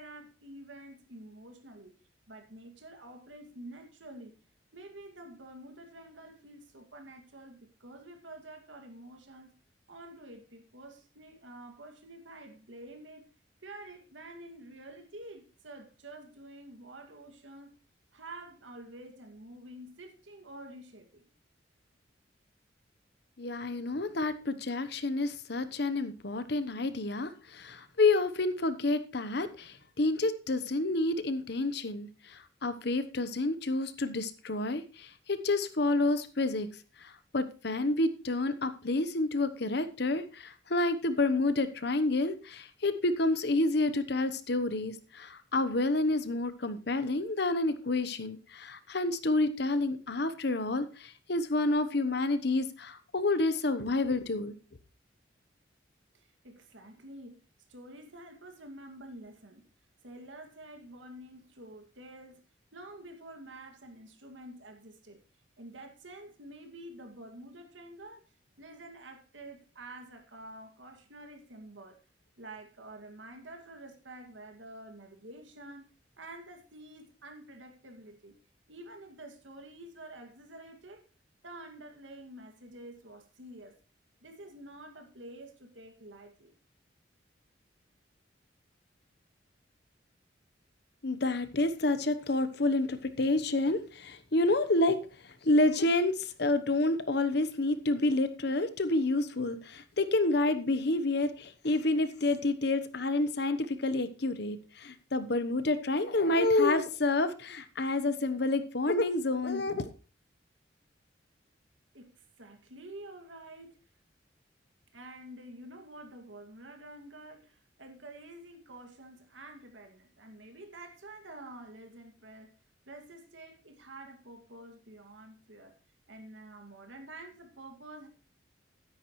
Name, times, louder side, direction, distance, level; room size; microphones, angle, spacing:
voice 1, 0.0-1.9 2.3-4.3 4.7-9.5 9.9-13.3 13.6-17.8 18.1-21.2 56.1-57.4 57.7-59.7 60.0-62.4 62.7-65.2 65.6-68.2 68.6-72.0 72.4-75.8 76.2-78.4 78.7-81.0 81.4-83.8 84.2-86.5 111.9-113.8 114.9-122.5 122.9-125.7 126.1-128.1, right 1 dB, 85° right, 2.3 m, -48 dB
voice 2, 23.4-36.7 37.0-54.5 91.0-95.0 95.2-109.9, left 2 dB, 60° left, 1.0 m, -29 dB
13.0 x 10.0 x 3.2 m
head